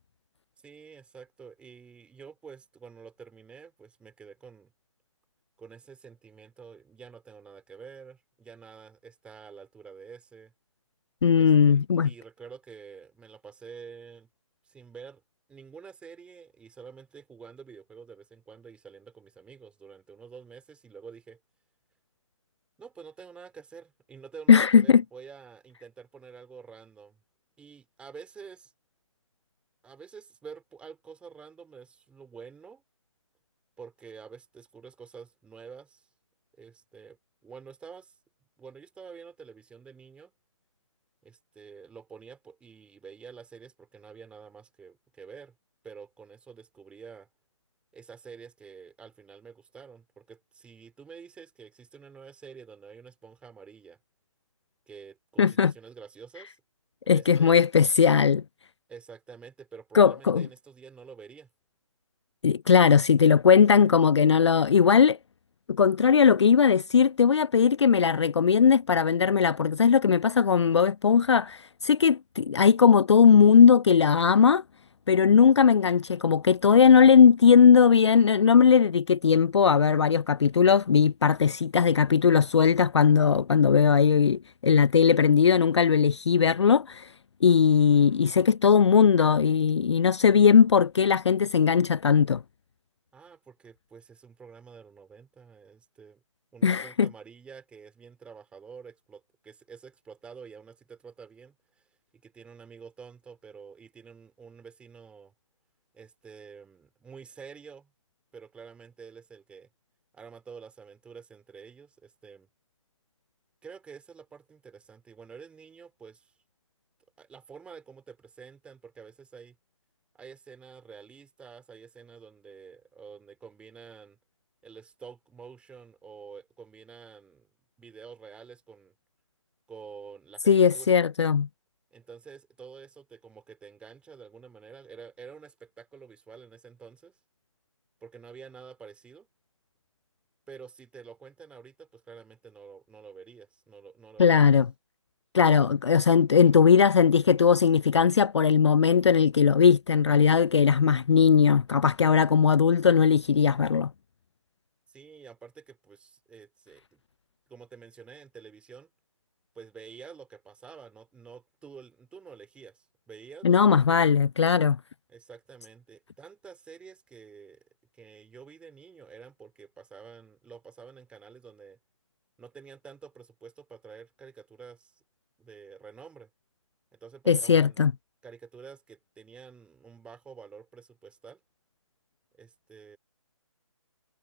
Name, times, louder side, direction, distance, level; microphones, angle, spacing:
voice 1, 0.6-4.7 5.6-10.5 11.4-14.3 14.6-15.2 15.5-21.4 22.8-27.2 27.6-28.7 29.8-32.8 33.8-36.1 36.5-38.2 38.6-40.3 41.2-45.6 45.8-47.3 47.9-54.0 54.9-56.6 57.1-57.6 58.9-61.5 93.1-96.2 96.5-101.9 102.2-105.3 105.9-107.9 108.3-109.7 110.1-112.5 113.6-116.3 117.2-119.6 120.1-124.2 124.6-127.5 127.8-128.9 129.7-131.0 131.9-137.2 138.0-139.3 140.5-144.6 154.9-157.0 157.5-158.9 159.6-163.6 165.1-167.6 167.9-171.8 172.4-175.0 175.4-176.3 176.9-177.8 178.2-181.4 182.3-183.0, right 6 dB, 5° right, 3.6 m, -48 dB
voice 2, 11.2-12.1 24.5-25.0 55.4-55.7 57.1-58.4 59.9-60.5 62.4-65.2 65.7-74.6 75.1-87.1 87.4-92.4 96.6-97.1 130.5-131.5 144.2-144.7 145.3-153.9 163.4-164.8 177.3-177.9, left 6 dB, 55° left, 0.4 m, -19 dB
figure-of-eight pair, 150°, 18 cm